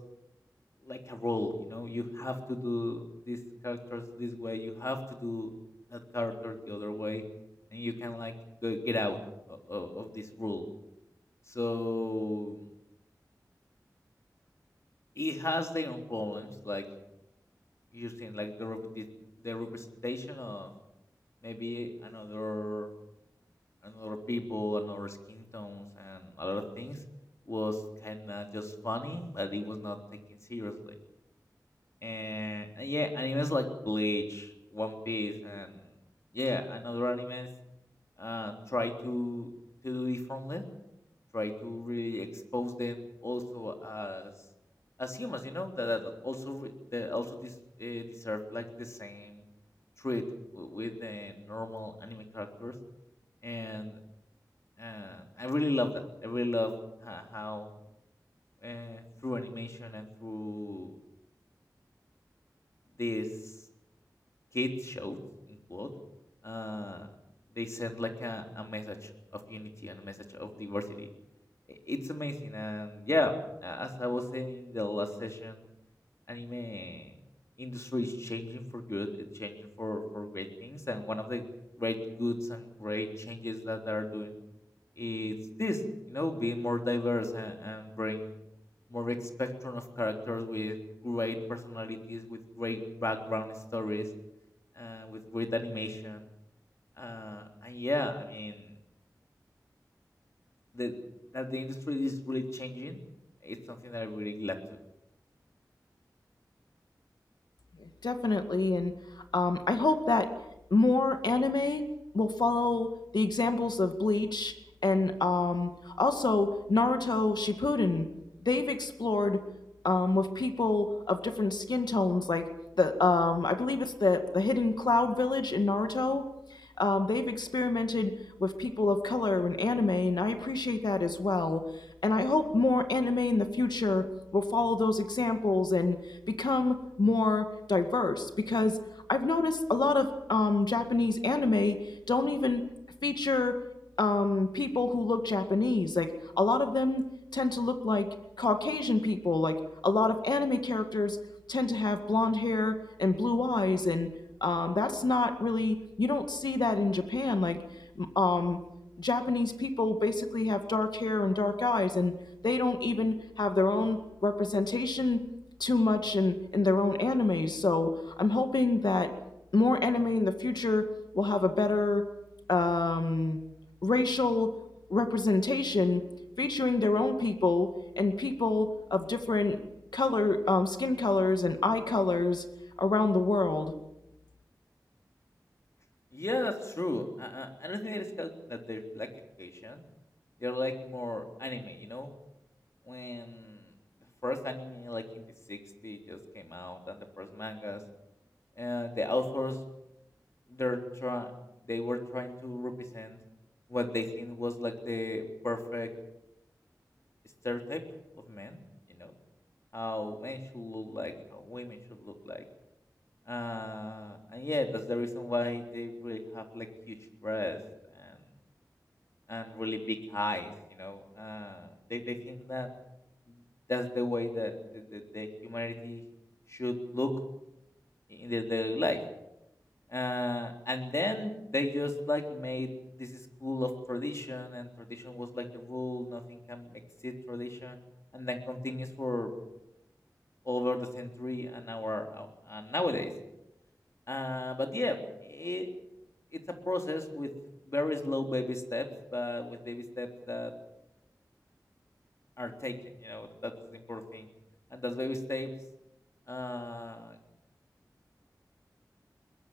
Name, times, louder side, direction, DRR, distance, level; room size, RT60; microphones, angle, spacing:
voice 1, 0.8-3.4 3.6-5.5 5.9-7.2 7.7-8.3 8.6-9.2 9.5-10.7 11.5-12.7 15.2-16.8 17.9-19.1 19.4-20.7 21.4-22.9 23.8-27.0 27.5-30.0 30.3-31.0 32.0-35.9 36.3-37.5 38.2-39.5 39.8-40.6 41.3-44.3 45.0-49.4 50.0-50.2 50.5-52.7 53.4-54.0 54.8-56.7 57.0-57.7 58.6-61.0 63.0-63.6 64.5-65.2 65.5-65.9 66.4-67.1 67.5-71.1 71.7-73.3 73.6-75.7 76.3-77.1 77.6-81.4 81.8-84.3 85.0-85.8 86.1-88.4 88.9-90.8 91.0-94.1 94.8-96.3 97.0-98.7 100.7-101.0 101.3-103.0 103.4-104.8 186.1-189.1 189.4-189.8 190.4-192.1 192.8-193.7 194.2-195.2 195.5-197.8 198.6-199.6 200.5-201.3 201.7-203.2 203.7-205.9 207.4-207.8 208.1-208.6 208.9-209.1 209.7-212.4 213.3-217.0 217.2-217.6 217.9-218.2 219.3-222.7 223.7-226.0 226.5-227.1 228.1-229.0 229.9-232.7 233.0-237.8 238.1-239.3 240.5-243.1 244.1-245.7 246.3-246.4 246.7-247.3 247.7-250.5 252.4-254.3 254.7-255.5 256.3-257.2, left 2 dB, 45° left, 4 dB, 3.7 m, -35 dB
voice 2, 107.8-108.9 109.3-110.3 110.7-111.8 112.1-112.9 113.1-114.5 114.8-118.1 118.5-119.4 119.8-122.5 122.8-126.2 126.5-128.1 128.4-134.0 134.3-138.8 139.1-142.6 143.0-143.6 144.0-146.1 146.4-147.0 147.3-148.1 148.4-149.6 149.8-151.2 151.5-154.1 154.4-157.6 158.0-158.6 159.0-162.1 162.4-165.2 165.6-169.1 169.5-170.9 171.1-172.0 172.5-173.4 173.8-174.5 174.9-176.0 176.4-177.7 178.0-179.6 179.9-182.4 182.8-183.7, left 3 dB, 85° left, 7 dB, 2.0 m, -27 dB
22.0 x 21.5 x 7.4 m, 0.86 s
wide cardioid pair, 65°, 7 cm